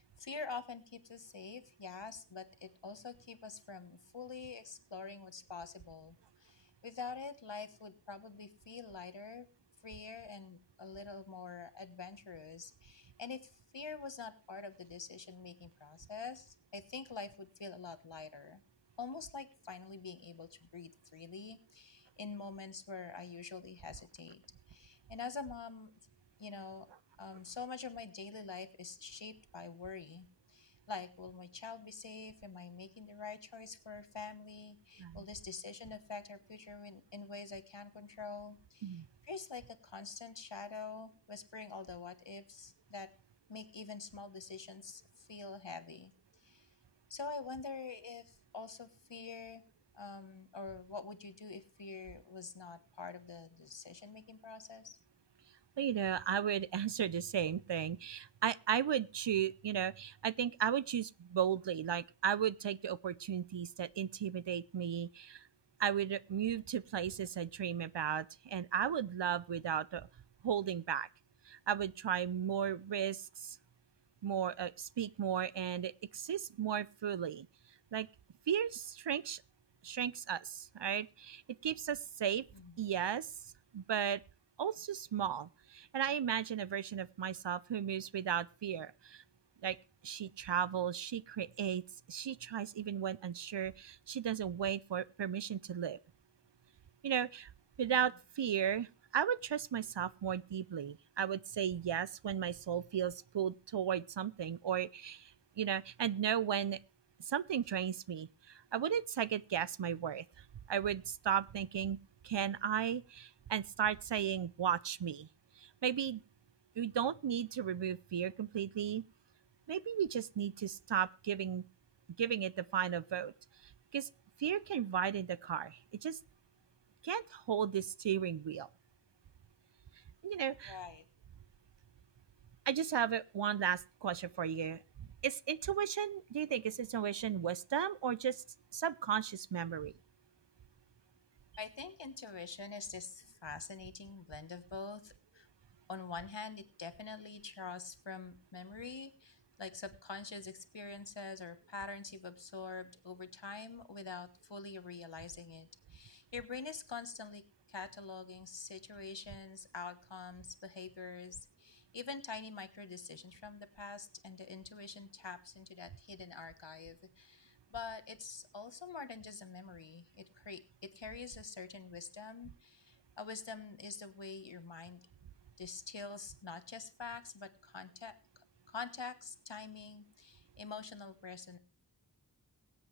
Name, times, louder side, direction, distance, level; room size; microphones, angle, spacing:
voice 1, 0.0-9.5 9.8-18.6 19.0-24.4 24.7-25.9 26.4-26.9 27.2-43.1 43.5-46.1 46.4-46.7 47.1-49.6 49.9-55.0 82.5-82.8 97.9-98.1 130.6-131.0 141.6-145.5 145.9-157.4 157.7-170.6 170.9-175.0 175.6-181.6, left 4 dB, 85° left, 1.2 m, -46 dB
voice 2, 55.8-65.4 65.8-70.1 70.4-71.1 71.5-73.6 74.2-77.5 77.9-78.1 78.5-79.4 79.8-82.4 82.8-83.3 83.7-84.2 84.6-89.2 89.6-89.8 90.0-91.8 92.1-96.0 97.0-97.5 97.8-105.3 105.6-106.8 107.2-110.2 110.7-112.0 112.2-115.3 115.6-116.2 116.8-119.0 119.7-121.6 122.2-123.3 123.9-124.1 124.4-126.2 127.0-128.7 130.2-130.8 132.7-134.8 135.2-138.4 138.7-139.9, right 9 dB, 80° right, 0.6 m, -35 dB
23.0 x 8.0 x 3.2 m
wide cardioid pair, 45°, 42 cm